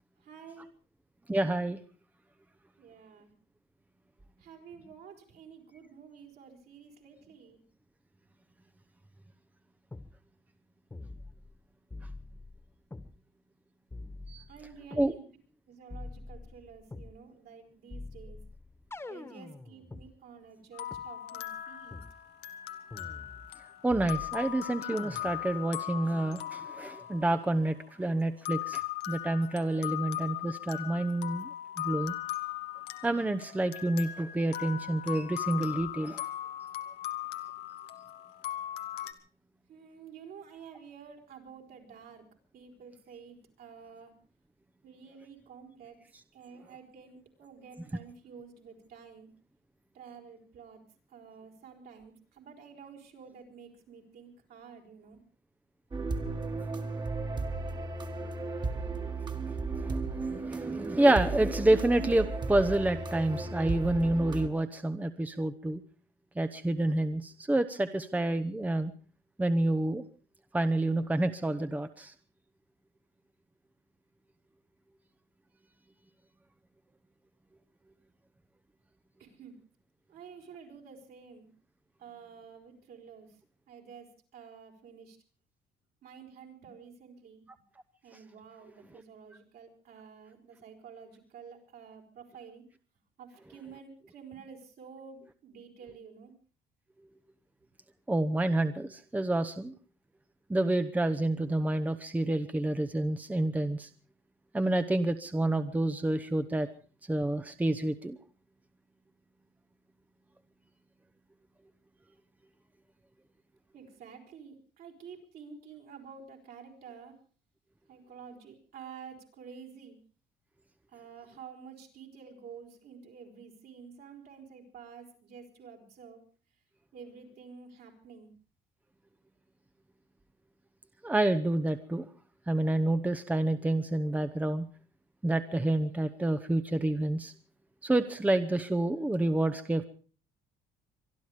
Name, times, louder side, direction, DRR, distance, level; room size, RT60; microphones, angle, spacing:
voice 1, 0.2-0.7 2.8-3.3 4.4-7.6 14.5-15.2 15.7-18.4 19.1-22.0 39.7-42.2 42.5-44.1 44.8-46.0 46.3-49.3 49.9-50.8 51.1-55.2 79.2-79.5 80.1-81.5 82.0-83.3 83.7-85.2 86.0-87.5 88.0-92.6 93.2-96.3 113.7-117.1 117.9-120.0 120.9-126.2 126.9-128.3, right 6 dB, 65° right, 2 dB, 4.8 m, -50 dB
voice 2, 1.3-1.8 14.3-14.4 15.0-15.2 23.8-28.8 29.1-31.5 31.8-32.1 33.0-36.2 59.8-65.8 66.4-68.9 69.4-70.1 70.5-72.1 98.1-99.7 100.5-103.9 104.5-106.7 107.1-108.2 131.0-132.1 132.5-134.7 135.2-137.3 137.8-139.8, right 1 dB, 10° right, 9 dB, 0.9 m, -28 dB
sound 1, 9.9-10.1 10.9-11.6 11.9-13.1 13.9-15.1 15.9-17.1 17.9-20.1 20.9-21.0 21.9-22.1 22.9-23.6 23.9-24.5 24.9-25.5, left 2 dB, 15° left, 1.7 m, -45 dB
sound 2, 20.7-27.9 28.5-39.1, left 14 dB, 85° left, 1.5 m, -39 dB
sound 3, 55.9-64.5, right 3 dB, 25° right, 1.8 m, -34 dB
25.0 x 11.5 x 5.0 m, 0.39 s
cardioid pair, 110°, 17 cm